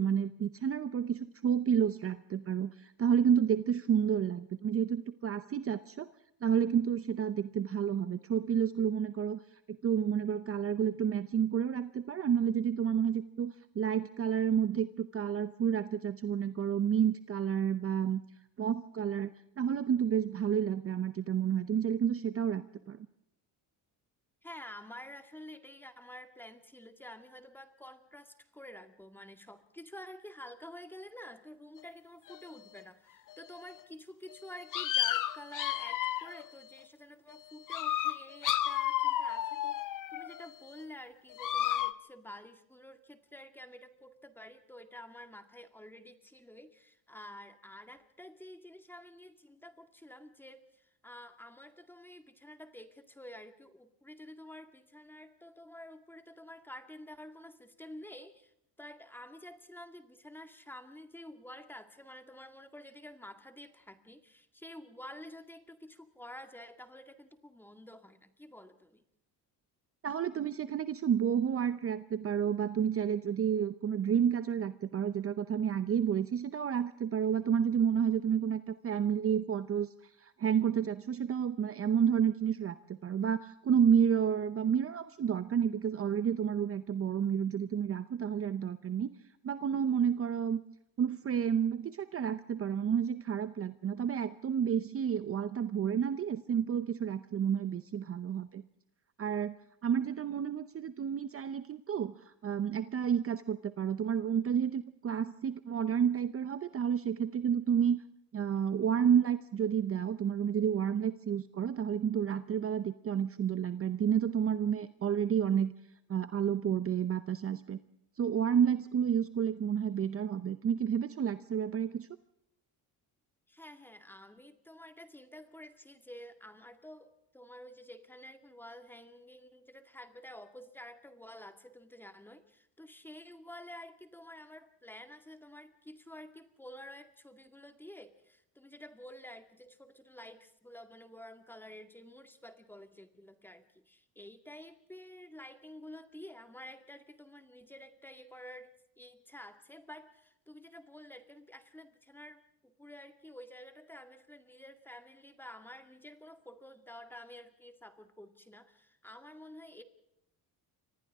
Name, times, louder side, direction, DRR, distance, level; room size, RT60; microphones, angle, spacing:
voice 1, 0.0-6.1 6.4-9.4 9.8-18.2 18.6-23.0 70.0-79.9 80.2-89.1 89.4-90.6 91.0-98.6 99.2-99.6 99.8-102.1 102.4-108.0 108.3-115.7 116.1-117.8 118.2-122.1, right 8 dB, 35° right, 12 dB, 0.8 m, -30 dB
voice 2, 24.4-69.0 123.5-148.7 149.0-159.8, left 1 dB, 5° left, 7 dB, 2.0 m, -50 dB
sound 1, 32.3-32.4 33.3-33.4 34.3-34.4 34.7-36.5 37.3-37.4 37.7-40.5 41.3-41.9, left 12 dB, 50° left, 1.1 m, -32 dB
29.5 x 25.5 x 3.7 m, 0.77 s
cardioid pair, 135°, 40 cm